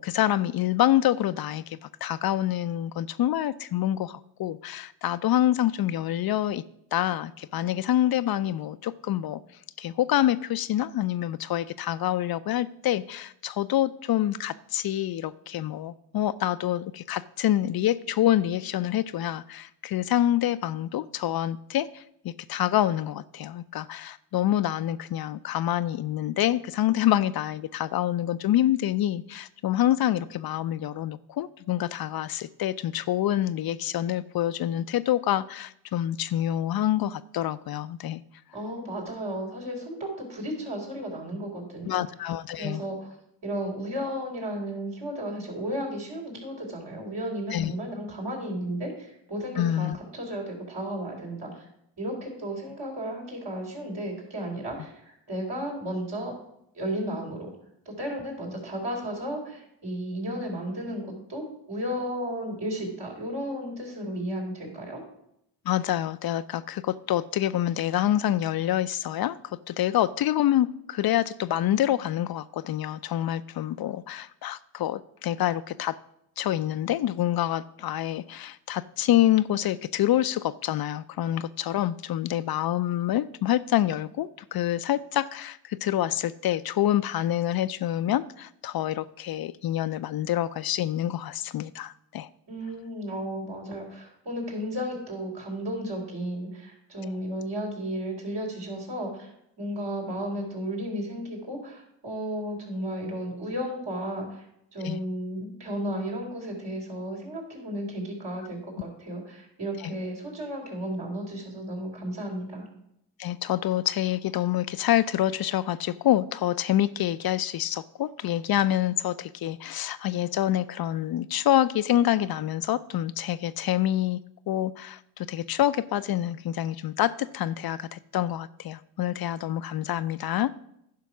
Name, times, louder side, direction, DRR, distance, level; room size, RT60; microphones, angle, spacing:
voice 1, 0.0-6.6 6.9-9.4 9.8-38.2 41.8-42.8 47.5-47.7 49.6-50.0 65.7-76.0 76.4-92.3 104.8-105.0 109.8-109.9 113.2-124.2 124.5-130.5, left 12 dB, 55° left, 14 dB, 0.5 m, -26 dB
voice 2, 38.5-42.0 42.6-43.1 43.4-51.7 52.0-56.3 56.7-57.5 57.9-65.0 92.5-104.5 104.7-112.7, equal, 60° right, -1 dB, 4.1 m, -34 dB
10.5 x 5.2 x 5.9 m, 0.78 s
supercardioid pair, 50°, 46 cm